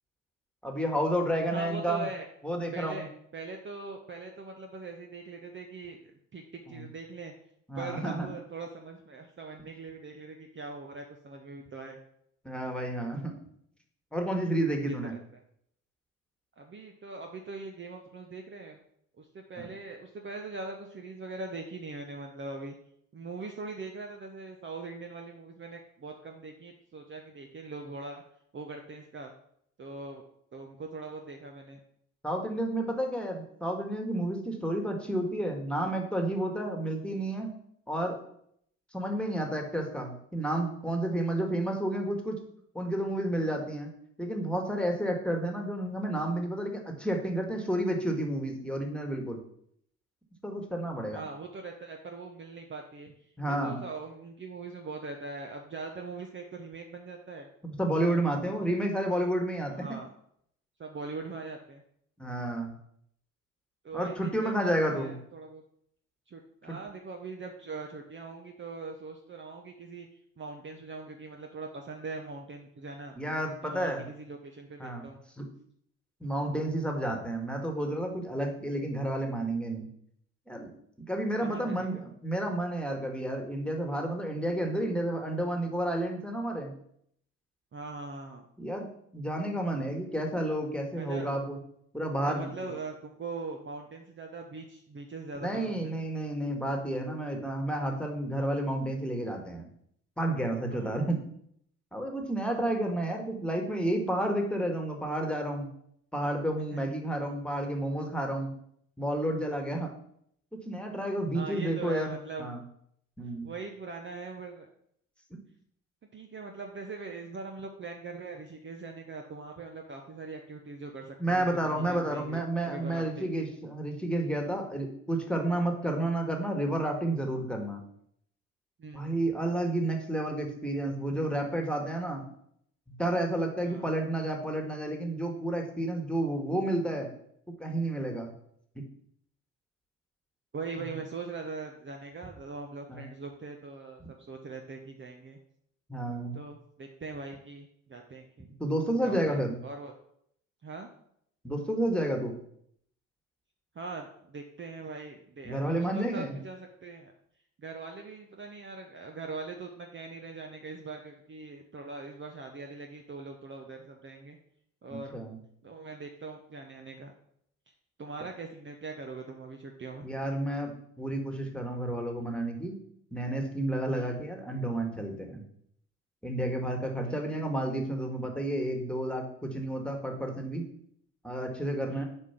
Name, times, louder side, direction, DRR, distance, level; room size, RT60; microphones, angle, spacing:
voice 1, 0.6-2.0 2.4-3.0 6.7-6.8 7.7-8.3 12.4-13.3 14.1-15.1 19.6-19.7 32.2-37.5 37.9-38.2 38.9-42.4 42.8-43.9 44.2-49.4 50.4-51.2 53.4-53.8 57.6-59.9 62.2-62.7 63.9-65.1 66.7-66.8 73.2-74.1 74.8-75.1 75.4-75.5 76.2-79.9 80.5-80.7 81.1-86.7 88.6-88.9 89.1-91.6 91.9-92.7 95.3-99.7 100.2-101.2 101.9-105.7 106.1-108.5 109.0-109.9 110.5-112.6 113.2-113.5 121.2-127.8 128.9-132.2 132.9-137.1 137.6-138.3 138.8-138.9 142.9-143.0 145.9-146.4 148.6-149.6 151.4-152.4 155.4-156.4 164.9-165.4 170.0-170.7 171.0-172.8 173.1-175.4 176.2-180.7 181.2-182.1, right 1 dB, 5° left, 2 dB, 1.7 m, -31 dB
voice 2, 1.5-2.3 2.7-7.3 7.8-12.0 14.9-15.4 16.6-18.8 19.2-22.7 23.1-28.2 28.5-29.3 29.8-30.2 30.5-31.8 51.1-53.1 53.5-57.5 57.9-58.2 58.6-58.8 59.7-60.1 60.8-61.8 63.8-65.6 66.3-73.1 73.6-75.2 81.4-82.0 87.7-88.4 90.9-91.3 92.3-95.9 100.7-101.0 106.7-106.9 111.3-112.6 113.4-114.7 116.1-123.4 128.8-129.2 133.6-133.9 140.5-145.4 146.3-148.5 149.0-149.9 150.6-150.9 153.7-157.1 157.6-164.4 164.8-165.2 165.6-167.1 168.0-170.1 173.9-174.1 177.0-177.3 181.9-182.0, right 3 dB, 30° right, 3 dB, 0.9 m, -41 dB
5.4 x 4.9 x 5.9 m, 0.69 s
figure-of-eight pair, 45°, 39 cm